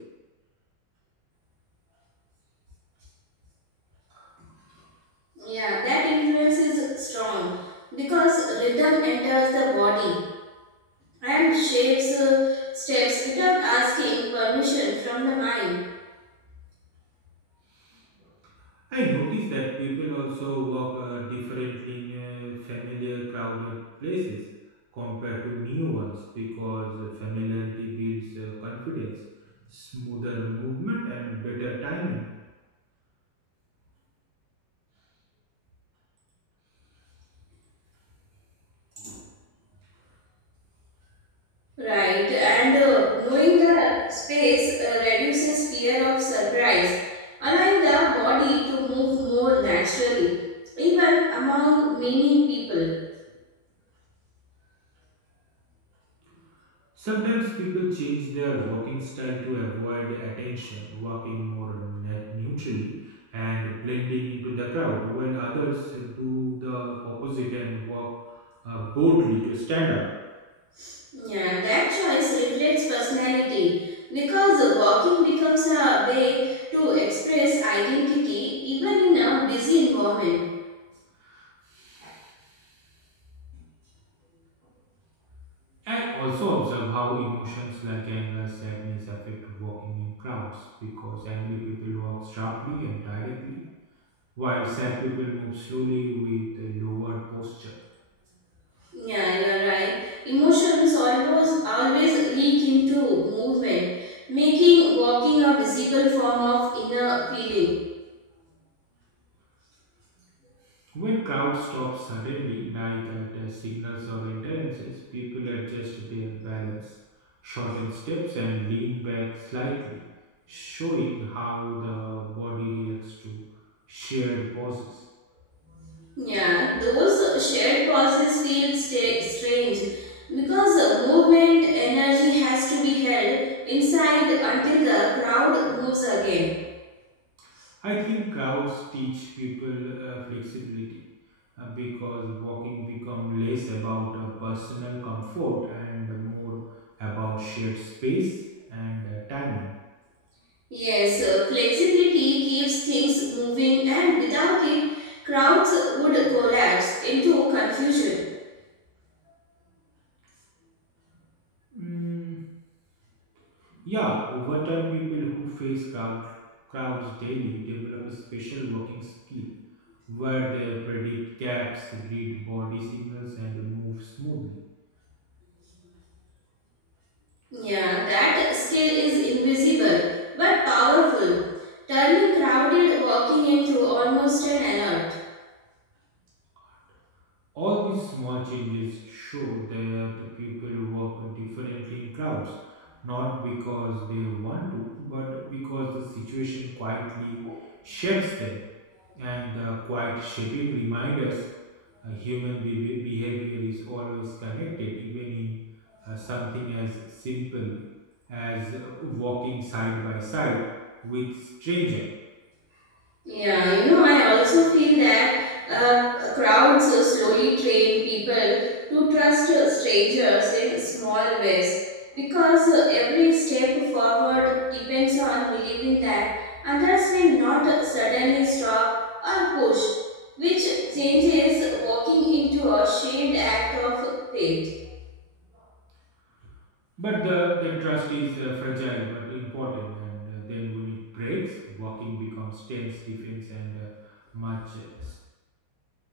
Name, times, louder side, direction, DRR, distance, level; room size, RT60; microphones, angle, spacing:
voice 1, 5.4-7.6 7.9-10.2 11.2-15.8 41.8-47.0 47.4-50.3 50.8-53.0 70.8-80.5 82.0-82.1 98.9-107.7 125.7-136.5 150.7-158.3 177.5-181.5 181.9-185.2 197.4-197.5 213.3-221.7 222.1-226.3 226.6-229.9 230.4-234.7, left 1 dB, 80° right, -10 dB, 2.3 m, -21 dB
voice 2, 18.9-24.4 25.0-29.1 29.7-32.2 39.0-39.2 43.3-43.4 47.4-47.5 57.0-70.0 78.8-78.9 81.2-82.3 85.8-93.6 94.4-97.7 110.9-116.8 117.4-120.0 120.5-123.4 123.9-125.0 137.6-141.0 141.6-146.6 147.0-148.4 148.7-149.7 161.7-162.4 163.8-166.3 166.7-169.5 170.1-174.6 187.5-197.4 197.8-198.5 199.1-201.4 202.0-205.6 206.0-207.8 208.3-210.6 211.0-212.0 237.0-243.9 244.3-245.1, right 1 dB, 65° right, -6 dB, 1.3 m, -30 dB
5.1 x 2.1 x 3.2 m, 1.3 s
omnidirectional pair, 2.2 m